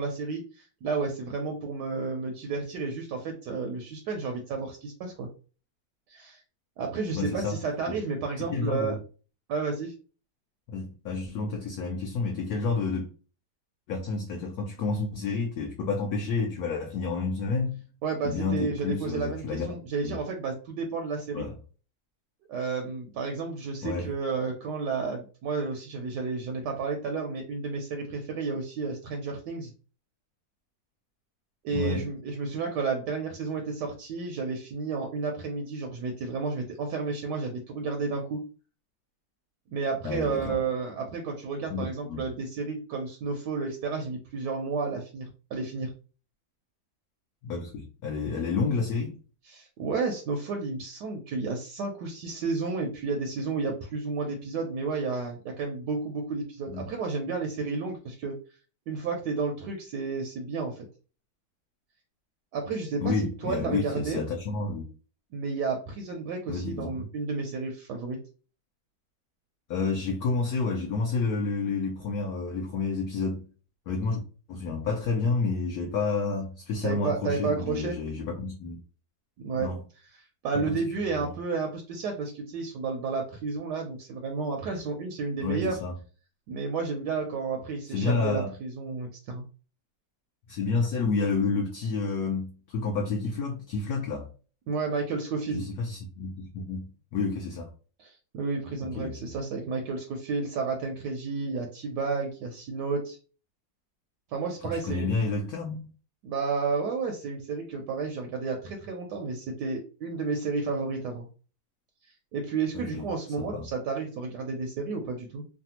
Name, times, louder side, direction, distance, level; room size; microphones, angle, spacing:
voice 1, 0.0-5.3 6.1-6.4 6.8-9.0 9.5-9.9 18.0-21.5 22.5-29.7 31.6-38.4 39.7-45.9 49.5-58.4 58.9-60.9 62.5-64.2 65.3-68.2 76.8-78.0 79.4-79.7 80.4-85.8 86.5-89.4 94.7-95.7 98.0-103.2 104.3-105.1 106.2-111.3 112.3-115.4, right 4 dB, 75° right, 1.1 m, -31 dB
voice 2, 7.1-7.6 7.9-8.0 8.5-9.0 10.7-13.1 13.9-17.8 18.2-19.7 20.0-20.2 21.3-21.5 23.8-24.1 31.7-32.1 40.0-40.6 41.7-42.2 47.4-49.2 56.7-56.9 63.0-64.8 66.5-67.0 69.7-73.5 73.9-74.2 74.5-78.8 79.6-79.8 80.5-80.8 81.1-81.3 85.4-86.0 87.9-88.5 90.5-94.3 95.5-97.7 99.0-99.2 104.6-105.9 112.7-113.0 113.4-113.7, left 4 dB, 70° left, 0.9 m, -30 dB
3.2 x 2.2 x 2.8 m
omnidirectional pair, 2.0 m